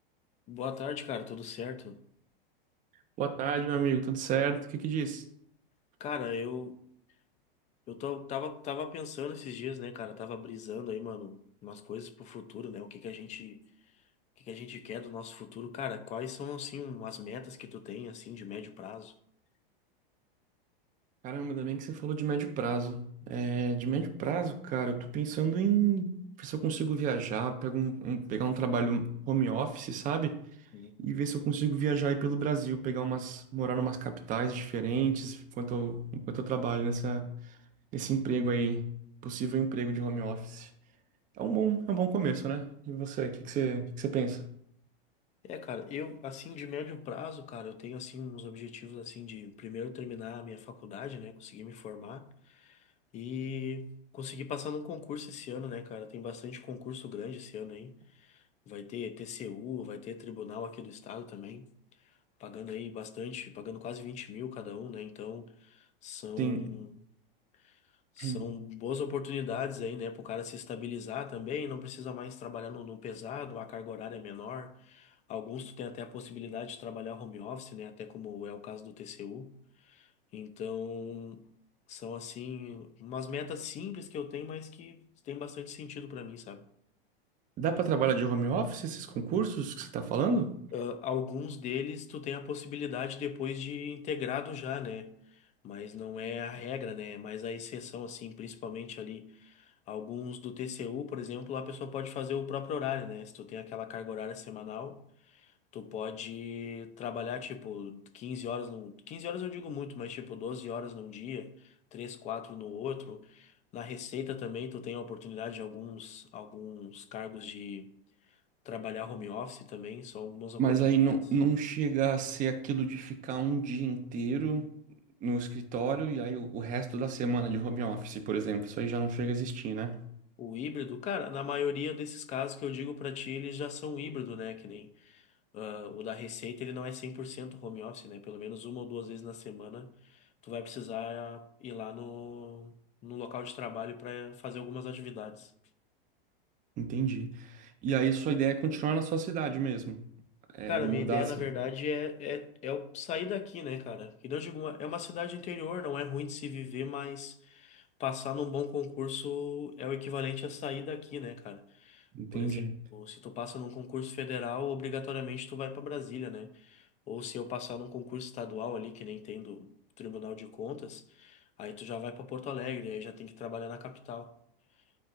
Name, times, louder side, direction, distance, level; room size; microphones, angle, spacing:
voice 1, 0.5-2.0 6.0-6.8 7.9-13.6 14.4-19.1 30.7-30.9 45.4-52.8 53.1-53.9 54.1-61.7 62.4-67.0 67.6-67.8 68.2-79.5 79.8-81.4 81.9-86.6 90.7-105.0 105.3-117.9 118.6-121.2 130.4-135.3 135.5-142.7 143.0-145.5 150.7-162.6 162.9-169.7 170.0-174.3, left 7 dB, 25° left, 0.6 m, -39 dB
voice 2, 3.2-5.2 21.2-30.4 31.0-37.6 37.9-38.9 39.2-40.7 41.4-44.4 66.4-66.7 68.2-68.5 87.6-90.6 120.6-124.7 125.2-130.1 146.8-150.0 150.5-151.3 162.1-162.7, right 6 dB, 25° right, 0.8 m, -31 dB
11.5 x 4.4 x 2.6 m
supercardioid pair, 140°, 29 cm